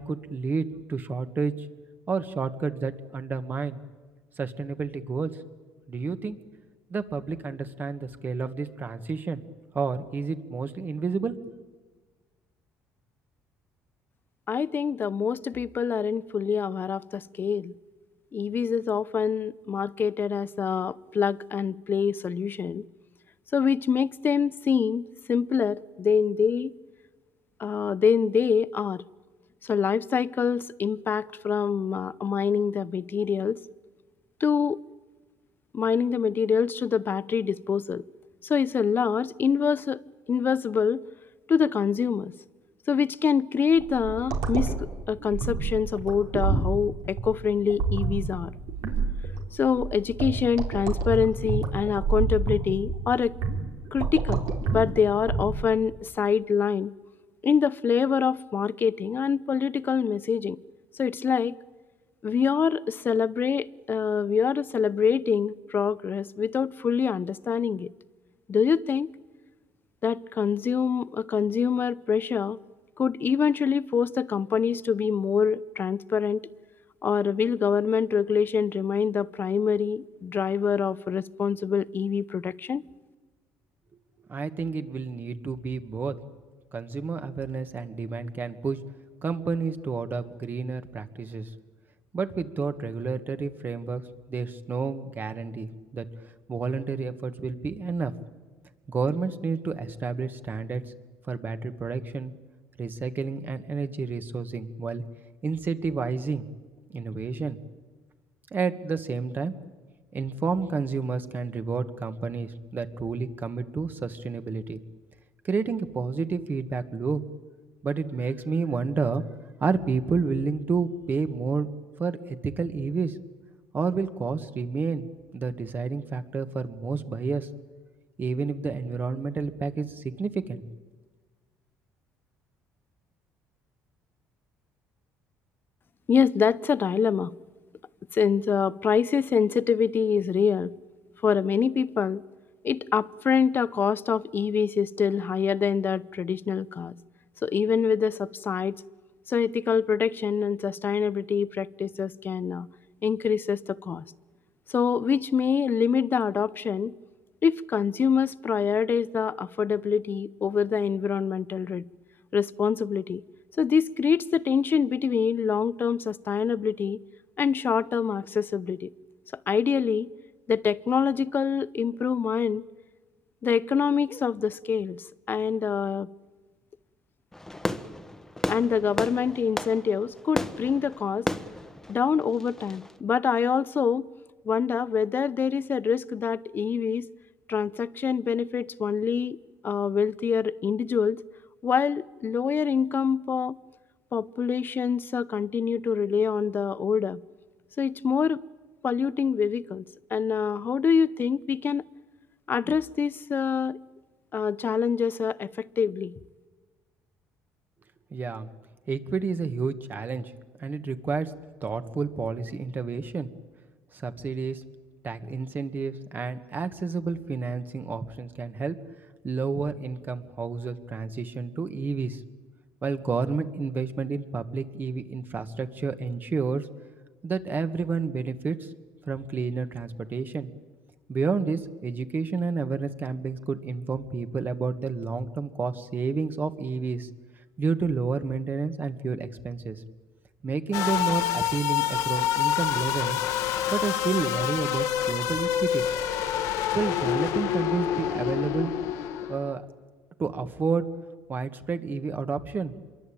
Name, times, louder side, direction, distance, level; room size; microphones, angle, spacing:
voice 1, 0.0-1.7 2.1-3.8 4.4-5.3 5.9-6.4 6.9-9.4 9.7-11.3 84.3-86.1 86.7-88.8 89.2-91.5 92.1-94.0 94.3-96.1 96.5-98.1 98.9-100.8 101.3-102.3 102.8-105.0 105.4-106.5 106.9-107.6 108.5-109.5 110.1-114.8 115.4-117.2 117.8-119.2 119.6-121.7 122.0-123.2 123.7-125.1 125.3-127.5 128.2-130.6 208.1-208.5 208.9-210.3 210.6-211.3 211.6-213.3 213.9-214.6 215.0-218.8 219.2-222.2 222.8-226.7 227.2-228.7 229.1-230.5 231.1-237.1 237.6-239.8 240.4-243.2 243.7-245.8 246.7-248.7 249.3-249.6 250.2-250.9 251.3-252.7, right 4 dB, 35° right, 1.7 m, -30 dB
voice 2, 14.5-17.7 18.3-22.8 23.5-26.7 27.6-29.0 29.6-33.6 34.4-34.8 35.7-38.0 38.4-40.0 40.3-41.1 41.5-42.3 42.9-48.5 49.5-53.4 53.9-54.4 54.7-56.9 57.4-60.6 61.0-61.6 62.2-67.9 68.5-69.1 70.0-72.6 73.0-76.5 77.0-82.8 136.1-137.3 138.1-140.7 141.2-142.2 142.6-146.9 147.4-148.8 149.3-152.7 153.0-154.0 154.7-156.9 157.4-161.9 162.3-163.2 163.6-167.0 167.4-168.9 169.5-170.1 170.5-172.6 173.4-176.1 178.5-181.3 181.9-184.1 184.4-187.1 187.5-189.4 189.6-191.2 191.6-193.6 194.1-197.2 197.8-198.4 198.8-199.8 200.1-201.8 202.5-203.8 204.3-206.1, left 6 dB, 35° left, 0.7 m, -25 dB
sound 1, 43.8-55.7, right 4 dB, 80° right, 4.3 m, -28 dB
Fireworks, 177.3-182.9, left 1 dB, 5° left, 1.3 m, -34 dB
sound 2, 240.7-249.5, left 11 dB, 85° left, 1.9 m, -27 dB
26.5 x 23.0 x 8.8 m
cardioid pair, 100°, 6 cm